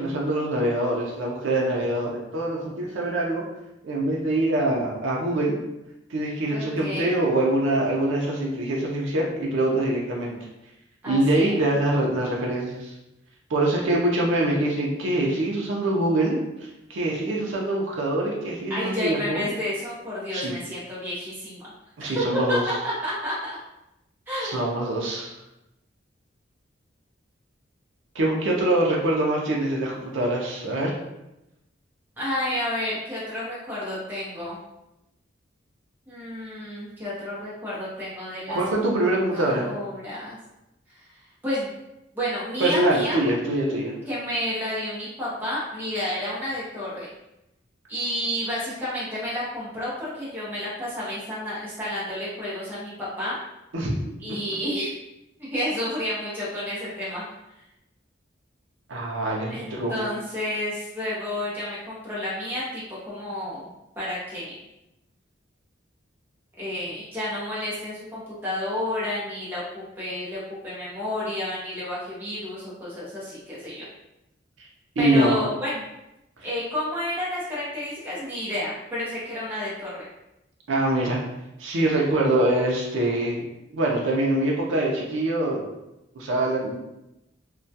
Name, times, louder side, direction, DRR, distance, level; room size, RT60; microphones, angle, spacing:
voice 1, 0.0-3.4 3.8-5.6 6.1-10.4 11.1-12.9 13.5-16.4 16.9-19.5 20.3-20.6 22.0-22.6 24.4-25.3 28.1-30.9 38.5-39.7 42.6-43.9 53.7-53.9 58.9-59.9 75.0-75.4 80.7-81.3 81.6-83.5 83.7-85.7 86.2-86.8, right 1 dB, 75° right, -2 dB, 0.5 m, -24 dB
voice 2, 6.5-7.2 11.0-11.6 18.7-21.7 22.1-23.5 24.3-24.6 32.2-34.6 36.1-38.9 39.3-40.4 40.9-41.7 42.1-43.2 44.1-47.1 47.9-53.4 54.2-54.9 55.4-57.2 59.5-63.6 64.0-64.6 66.6-73.9 75.0-75.8 76.4-80.1, left 1 dB, 10° right, -8 dB, 0.6 m, -30 dB
2.2 x 2.1 x 2.7 m, 0.91 s
head